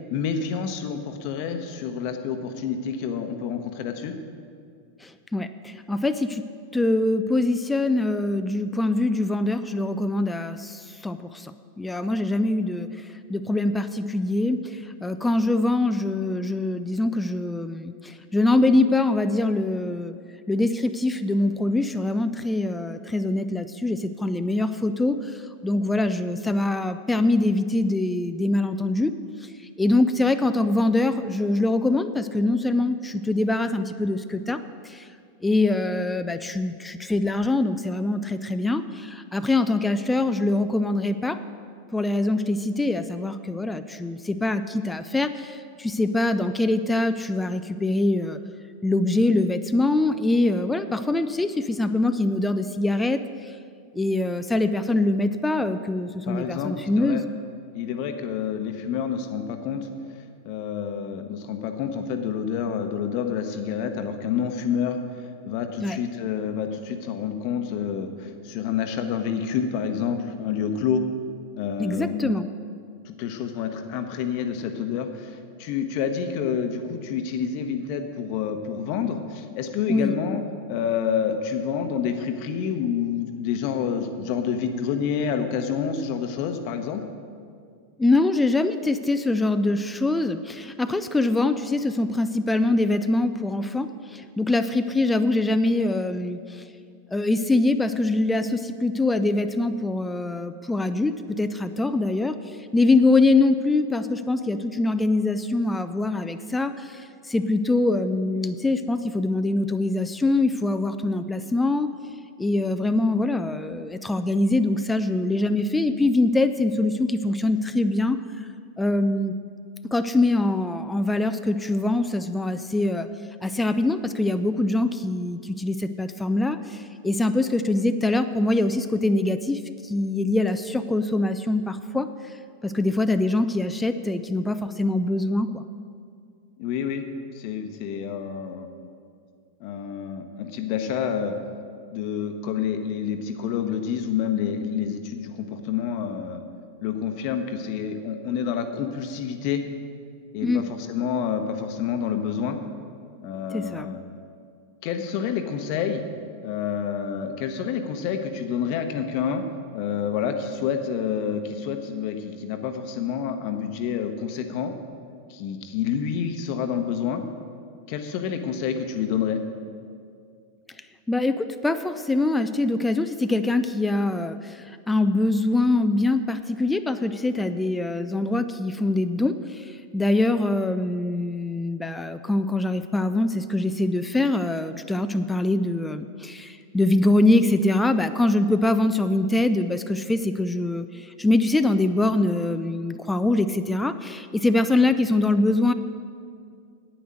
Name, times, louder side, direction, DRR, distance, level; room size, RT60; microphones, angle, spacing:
voice 1, 0.1-4.1 56.3-57.2 57.7-59.9 60.4-71.0 71.6-72.3 73.1-80.4 80.7-87.0 136.6-137.0 137.3-138.7 139.6-141.4 141.9-146.4 146.8-149.6 150.3-152.6 153.2-154.0 154.8-156.0 156.4-159.4 159.7-164.7 165.3-167.2 167.9-169.4, left 7 dB, 45° left, 6 dB, 0.8 m, -28 dB
voice 2, 5.0-6.4 6.7-20.1 20.5-29.1 29.4-29.5 29.8-35.1 35.4-41.4 41.9-48.4 48.8-53.5 53.9-57.2 65.8-66.0 71.8-72.5 79.9-80.1 88.0-96.7 97.1-111.9 112.4-118.5 118.8-119.3 119.9-123.1 123.4-132.3 132.6-135.6 150.4-150.7 153.5-153.9 171.1-195.7, left 2 dB, 10° left, 9 dB, 0.4 m, -24 dB
10.0 x 9.1 x 6.4 m, 2.2 s
figure-of-eight pair, 90°, 0 cm